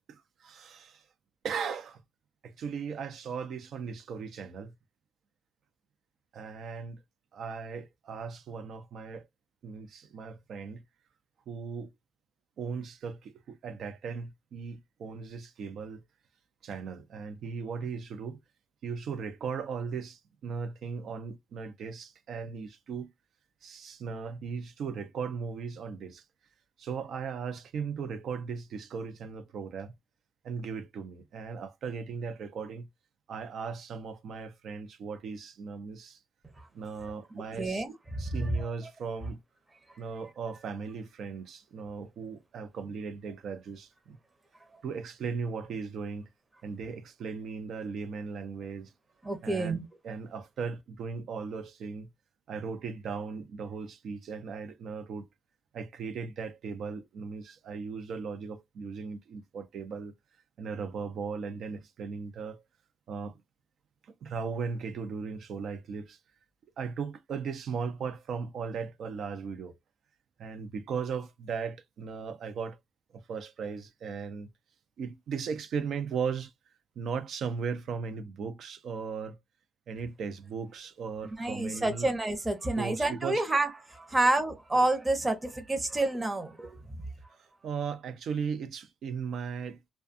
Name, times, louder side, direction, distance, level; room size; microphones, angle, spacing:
voice 1, 0.1-1.0 1.4-2.0 2.4-4.7 6.3-7.0 7.3-9.3 9.6-10.8 11.5-11.9 12.6-16.0 16.6-18.4 18.8-23.1 23.6-26.2 26.8-29.9 30.4-32.9 33.3-36.2 36.7-37.8 38.2-39.4 40.0-44.2 44.8-46.3 46.6-48.9 49.4-49.8 50.0-52.1 52.5-55.3 55.7-60.1 60.6-62.6 63.1-63.4 64.0-66.2 66.8-69.8 70.4-72.8 73.1-74.5 75.0-76.5 77.0-79.4 79.9-82.1 82.8-83.4 87.4-89.8, right 5 dB, 65° right, 0.5 m, -37 dB
voice 2, 37.6-38.6 44.7-44.8 49.2-49.8 81.4-87.0, right 2 dB, 20° right, 0.7 m, -29 dB
2.5 x 2.2 x 2.5 m
cardioid pair, 90°, 0 cm